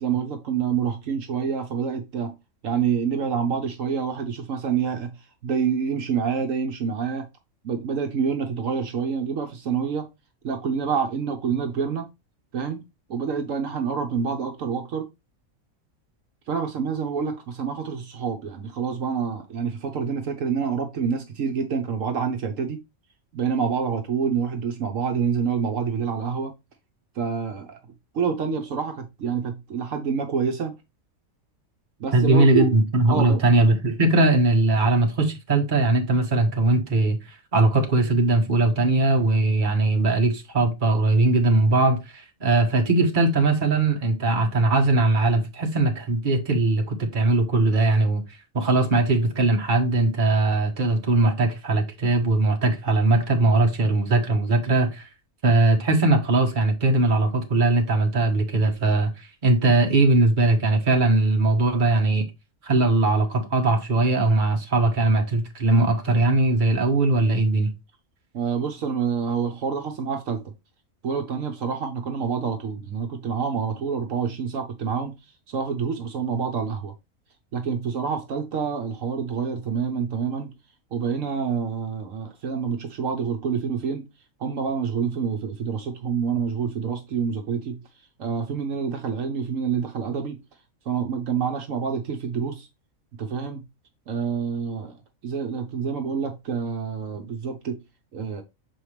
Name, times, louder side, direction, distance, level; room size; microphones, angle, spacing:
voice 1, 0.0-2.3 2.6-5.2 5.4-7.3 7.6-10.1 10.4-12.1 12.5-12.8 13.1-15.1 16.5-22.8 23.3-26.5 27.2-27.8 28.1-30.7 32.0-32.7 33.1-33.4 68.3-70.5 71.0-75.1 75.5-76.9 77.5-80.5 80.9-84.0 84.4-87.8 88.2-90.4 90.9-92.7 93.2-93.6 94.1-95.0 95.2-97.8 98.1-98.4, right 6 dB, 70° right, 1.1 m, -27 dB
voice 2, 32.1-48.2 48.5-55.1 55.4-62.2 62.6-67.7, right 2 dB, 40° right, 1.3 m, -20 dB
6.3 x 4.6 x 3.2 m
omnidirectional pair, 1.4 m